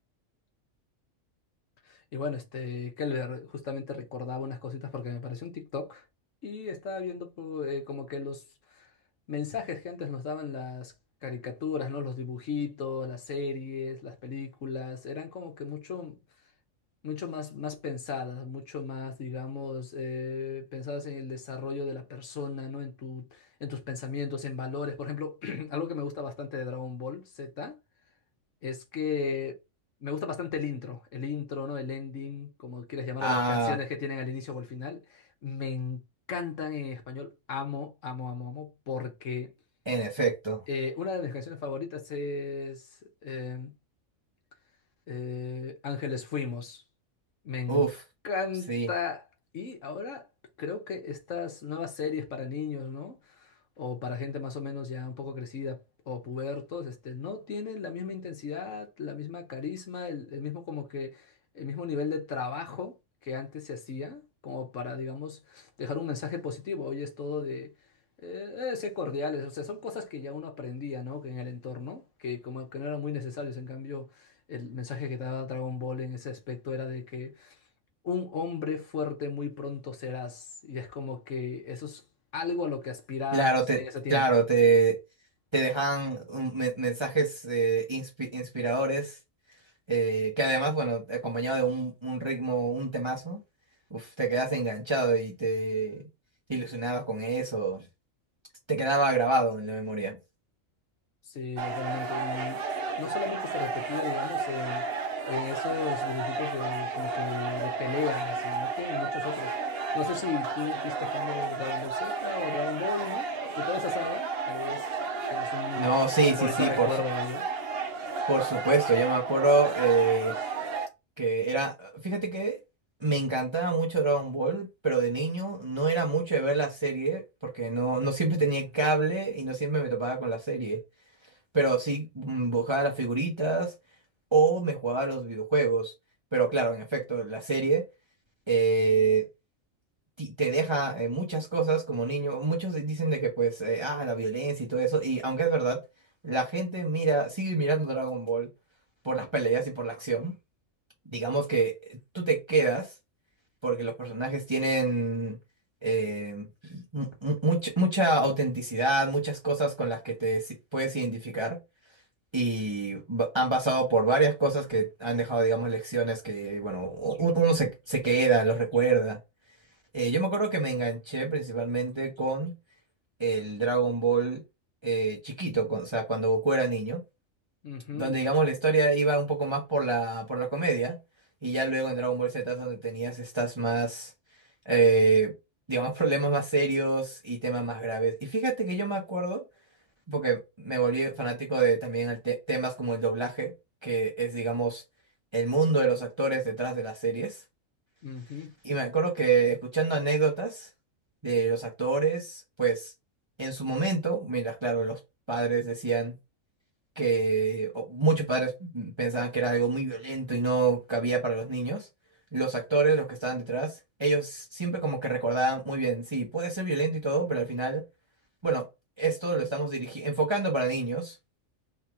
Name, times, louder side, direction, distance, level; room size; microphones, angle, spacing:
voice 1, 1.8-6.0 6.4-8.4 8.7-8.9 9.3-10.9 11.2-16.2 17.0-27.8 28.6-29.6 30.0-36.0 36.3-39.5 40.7-43.7 45.1-46.8 47.4-47.8 48.2-49.3 49.5-50.3 50.6-63.0 63.2-67.7 68.2-77.6 78.0-82.0 82.3-84.4 101.3-102.6 103.0-104.9 105.2-109.5 109.9-113.3 113.6-114.9 115.3-115.9 116.2-117.5 177.6-178.2 198.0-198.5, left 5 dB, 70° left, 1.2 m, -35 dB
voice 2, 33.2-33.8 39.9-40.6 47.7-48.0 48.7-48.9 83.3-83.8 84.1-85.0 85.5-89.2 89.9-93.4 93.9-96.1 96.5-97.9 98.7-100.2 115.8-116.9 118.3-120.3 121.2-122.6 123.0-130.8 131.5-133.7 134.3-135.9 136.3-137.8 138.5-139.3 140.2-145.8 146.2-148.5 149.0-150.3 151.1-152.9 153.6-155.4 155.8-161.6 162.3-169.2 169.9-172.5 173.2-174.4 174.8-177.0 177.9-181.0 181.4-184.1 184.6-185.3 185.7-189.4 190.1-193.5 193.8-194.8 195.3-197.4 198.6-200.7 201.2-202.9 203.4-205.0 205.3-206.2 207.0-211.9 212.3-213.7 214.0-217.8 218.4-218.6 219.0-221.1, right 3 dB, 20° right, 1.0 m, -27 dB
sound 1, 101.6-120.9, right 4 dB, 55° right, 0.9 m, -32 dB
3.3 x 2.8 x 4.6 m
omnidirectional pair, 1.4 m